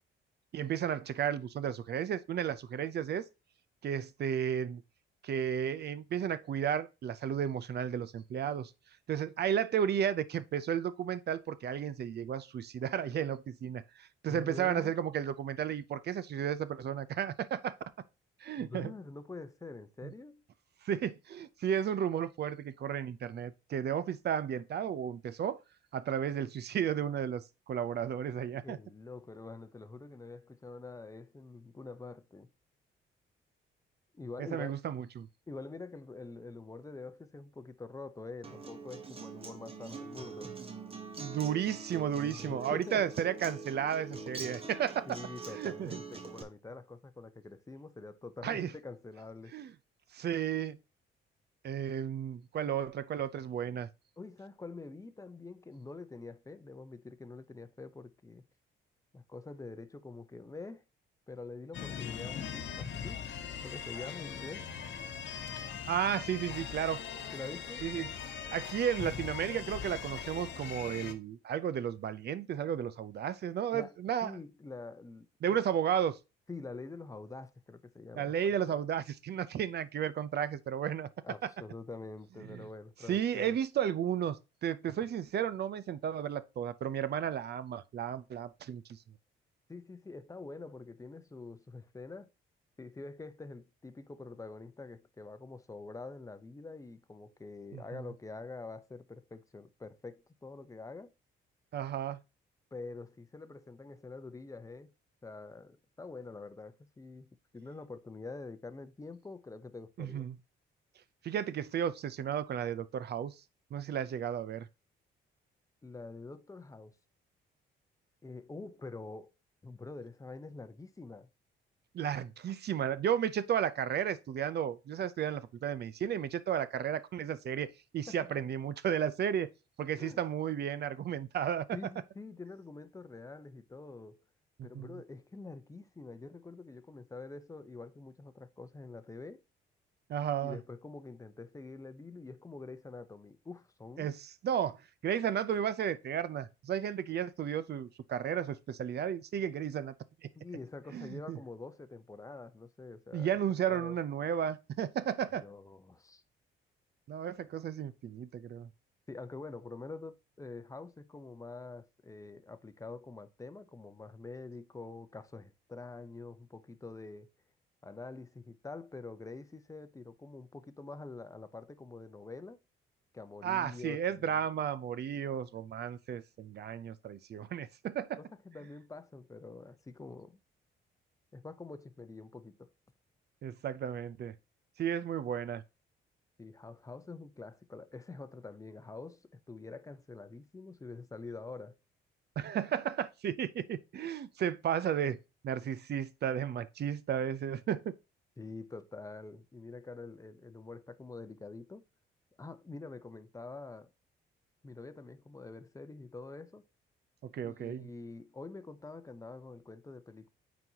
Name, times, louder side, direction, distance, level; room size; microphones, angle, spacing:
voice 1, 0.5-3.2 3.8-4.8 5.2-8.7 9.1-17.8 18.4-18.9 20.0-20.1 20.8-25.6 25.9-28.8 34.5-35.3 41.2-45.1 45.5-46.0 48.4-48.7 49.5-49.7 50.1-50.8 51.6-53.9 65.9-67.0 67.8-68.1 68.5-74.4 75.4-76.2 78.2-81.1 81.4-81.5 82.5-82.6 83.1-88.8 97.7-97.8 101.7-102.2 110.0-110.4 111.2-113.3 113.7-114.7 121.9-129.5 129.8-131.8 134.6-134.9 140.1-140.6 144.0-144.8 145.0-149.9 150.9-151.4 153.1-155.4 157.1-158.7 173.4-178.2 183.4-184.3 184.8-185.6 192.4-195.2 195.4-198.0 207.2-207.9, right 9 dB, 55° right, 0.6 m, -33 dB
voice 2, 14.3-14.9 18.6-20.4 28.6-32.5 34.1-34.7 35.5-40.5 42.5-43.1 45.1-49.6 52.7-52.8 54.2-58.4 59.1-60.8 61.3-63.3 63.6-64.7 67.3-67.9 73.7-73.9 74.2-75.3 76.5-78.8 81.2-83.6 89.7-92.3 92.8-101.1 102.7-104.9 105.2-110.3 115.8-116.9 118.2-119.3 119.6-121.3 128.1-128.4 130.0-130.2 131.7-134.2 134.6-139.4 140.4-144.1 150.3-153.4 153.7-154.0 155.3-156.2 159.1-167.3 167.8-172.6 173.1-174.4 178.2-180.4 181.3-182.7 186.4-191.8 198.4-201.8 202.4-203.9 204.6-206.6 207.4-210.3, left 3 dB, 15° left, 0.7 m, -46 dB
Acoustic guitar, 38.4-46.4, right 4 dB, 30° right, 1.2 m, -44 dB
sound 1, 61.7-71.1, left 7 dB, 65° left, 1.0 m, -41 dB
8.8 x 4.1 x 2.8 m
cardioid pair, 90°, 20 cm